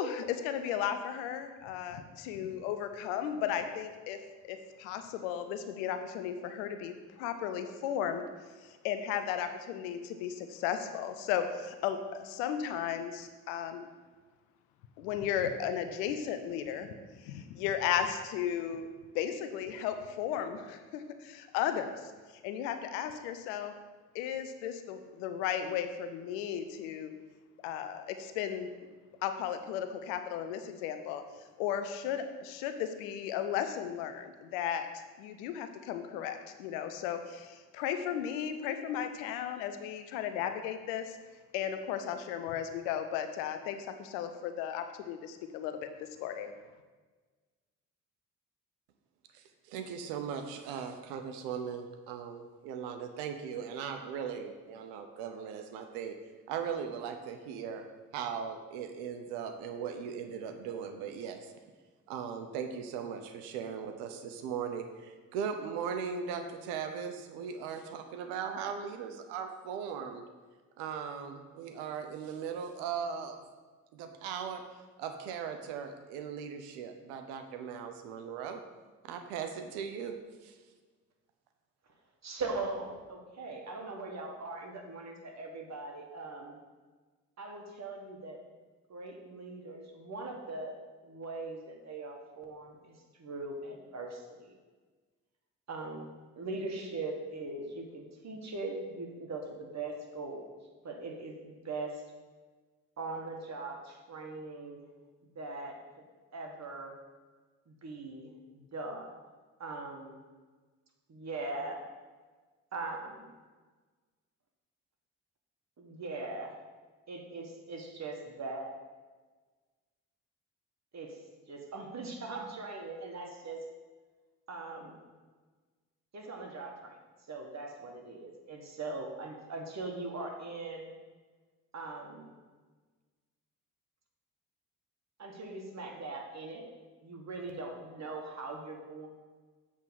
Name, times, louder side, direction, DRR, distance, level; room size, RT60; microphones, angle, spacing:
voice 1, 0.0-4.2 4.4-8.3 8.6-13.9 15.0-18.9 19.1-22.1 22.4-23.7 24.1-27.1 27.6-28.7 29.2-31.2 31.6-41.2 41.5-46.5, left 9 dB, 85° left, 8 dB, 0.6 m, -35 dB
voice 2, 49.3-56.1 56.5-57.9 58.1-61.5 62.1-70.2 70.8-73.4 73.9-74.6 75.0-78.6 79.0-80.2 80.4-80.6, right 7 dB, 80° right, 6 dB, 0.7 m, -38 dB
voice 3, 82.2-86.6 87.4-88.4 88.9-90.8 91.0-94.6 95.7-100.5 100.8-102.0 103.0-104.8 105.2-105.8 106.3-106.9 107.7-109.1 109.6-110.2 111.1-111.8 112.7-113.3 115.8-116.6 117.1-118.8 120.9-121.2 121.5-123.6 124.5-125.0 126.1-127.0 127.3-130.9 131.7-132.3 135.2-136.6 137.0-139.1, right 3 dB, 40° right, 2 dB, 1.6 m, -40 dB
7.5 x 3.7 x 6.3 m, 1.4 s
hypercardioid pair, 45°, 40 cm